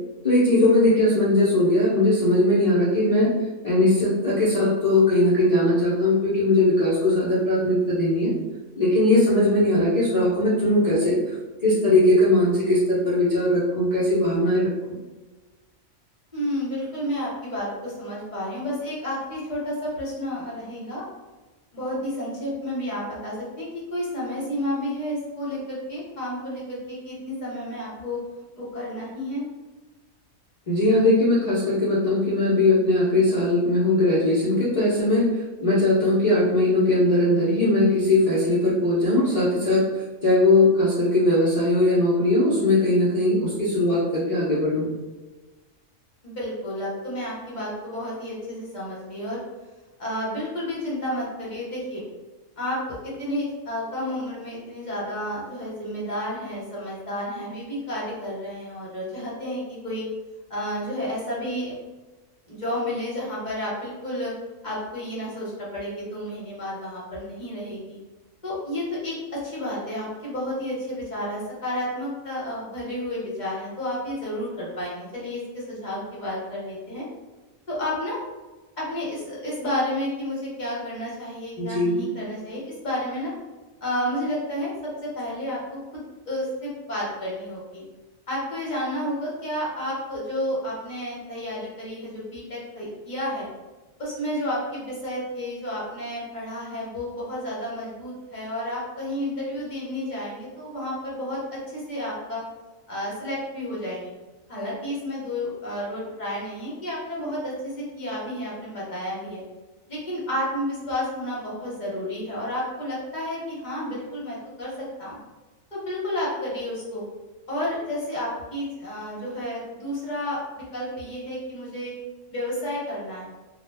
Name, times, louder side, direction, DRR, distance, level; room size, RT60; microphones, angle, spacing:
voice 1, 0.2-3.3 3.6-8.3 8.8-11.3 11.6-15.0 30.7-39.9 40.2-44.9 81.6-82.0, left 1 dB, 75° left, -8 dB, 0.3 m, -20 dB
voice 2, 16.3-21.0 21.7-28.2 28.5-29.4 46.2-49.4 50.0-52.0 52.6-60.0 60.5-61.8 62.5-64.3 64.6-68.0 68.4-77.0 77.7-78.2 78.8-83.3 83.8-84.7 85.0-87.8 88.3-93.5 94.0-102.4 102.9-104.1 104.5-109.4 109.9-115.2 115.7-117.0 117.5-121.9 122.3-123.2, left 1 dB, 40° left, -6 dB, 0.7 m, -31 dB
2.3 x 2.0 x 3.2 m, 1.2 s
omnidirectional pair, 1.4 m